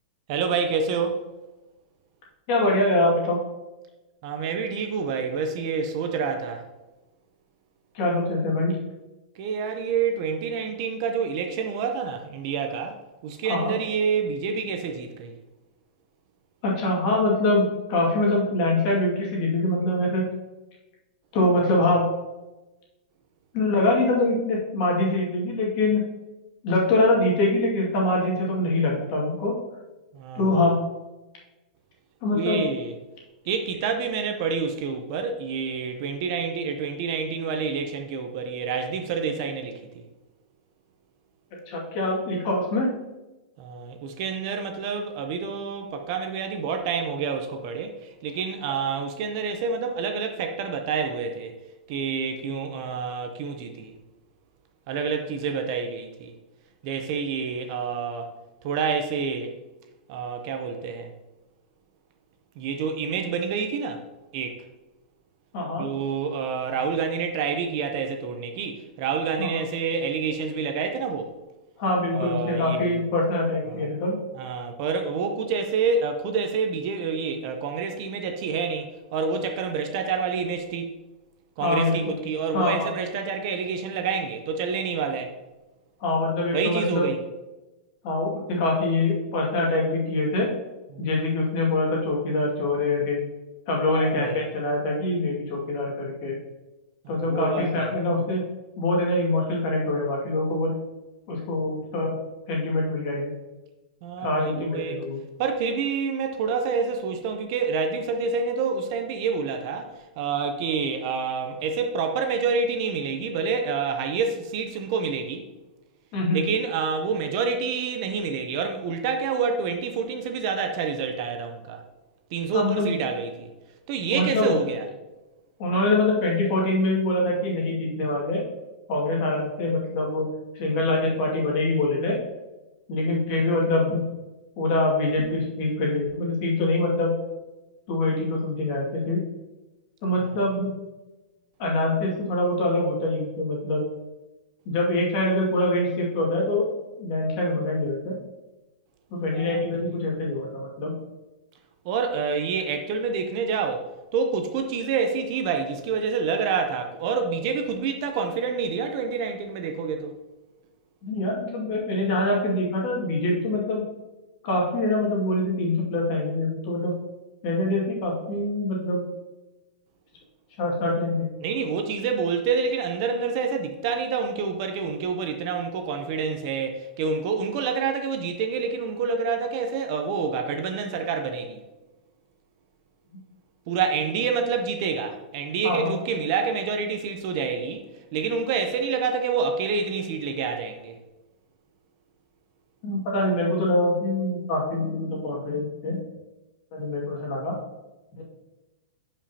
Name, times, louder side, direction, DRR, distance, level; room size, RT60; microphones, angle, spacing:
voice 1, 0.3-1.2 4.2-6.6 9.4-13.0 13.2-15.3 30.1-30.7 32.3-32.9 33.5-40.0 43.6-51.5 51.9-53.9 54.9-56.3 56.8-58.3 58.6-59.5 60.1-61.1 62.6-64.0 64.3-64.6 65.8-71.3 72.1-73.0 73.7-73.9 74.4-80.9 81.6-85.3 86.5-87.2 90.9-91.1 93.9-94.4 97.0-97.9 104.0-105.0 105.4-109.9 110.2-115.5 116.3-121.8 122.3-123.5 123.9-124.9 149.3-149.6 151.8-160.1 171.4-181.6 183.7-187.8 188.1-191.0, right 5 dB, 35° right, 5 dB, 0.6 m, -28 dB
voice 2, 2.5-3.4 7.9-8.8 13.4-13.7 16.6-20.3 21.3-22.0 23.5-26.0 26.6-29.5 30.3-30.8 32.2-32.6 41.7-42.9 65.5-65.9 69.4-69.5 71.8-74.2 81.6-82.2 82.5-82.9 86.0-87.1 88.0-90.5 91.0-93.2 93.7-96.4 97.1-98.4 98.8-100.8 101.3-102.1 102.5-103.3 104.2-105.2 116.1-116.4 122.5-123.0 124.1-124.5 125.6-128.4 128.9-130.3 130.5-132.2 132.9-134.1 134.6-137.1 137.9-139.2 140.0-140.7 141.6-143.8 144.7-146.7 147.0-148.2 149.1-151.0 161.0-163.8 164.4-166.9 167.4-169.0 170.6-171.3 185.6-185.9 192.8-196.0 196.7-197.6 198.2-198.3, left 2 dB, 35° left, -2 dB, 2.1 m, -24 dB
11.0 x 5.1 x 2.8 m, 1.1 s
supercardioid pair, 170°, 5 cm